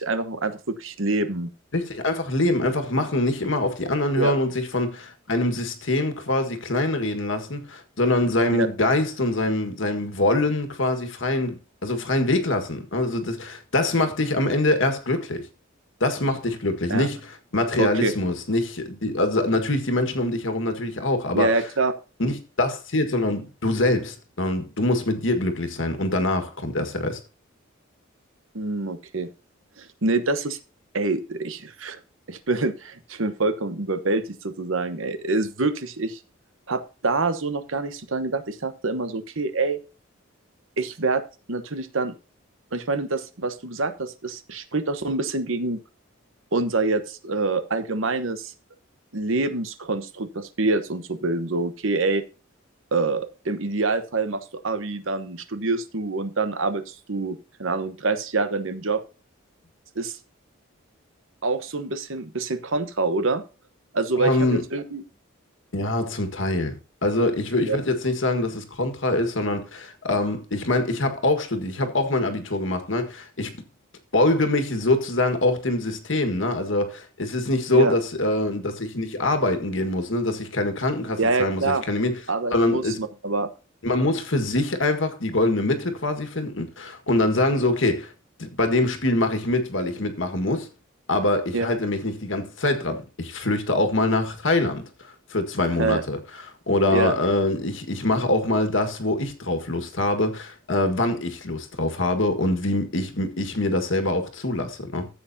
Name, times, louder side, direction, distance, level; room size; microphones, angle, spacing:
voice 1, 0.0-1.5 4.2-4.3 8.5-8.7 16.9-17.1 17.8-18.1 21.3-21.9 28.5-29.3 29.8-30.6 30.9-32.0 32.3-36.2 36.7-39.8 40.8-41.2 41.5-42.1 42.7-45.8 46.5-48.5 49.1-52.2 52.9-59.0 59.9-60.2 61.4-63.4 63.9-65.0 67.7-67.8 77.7-77.9 81.2-81.8 82.3-83.5 91.5-91.7 95.8-96.0 96.9-97.1, right 3 dB, 70° right, 1.1 m, -26 dB
voice 2, 1.7-15.5 16.0-17.2 17.5-21.5 22.2-27.2 64.2-64.6 65.7-73.5 74.1-82.2 82.5-83.0 83.8-88.1 88.4-90.7 91.1-94.8 95.3-96.2 96.7-105.1, left 2 dB, 65° left, 1.7 m, -24 dB
14.0 x 8.1 x 2.8 m
head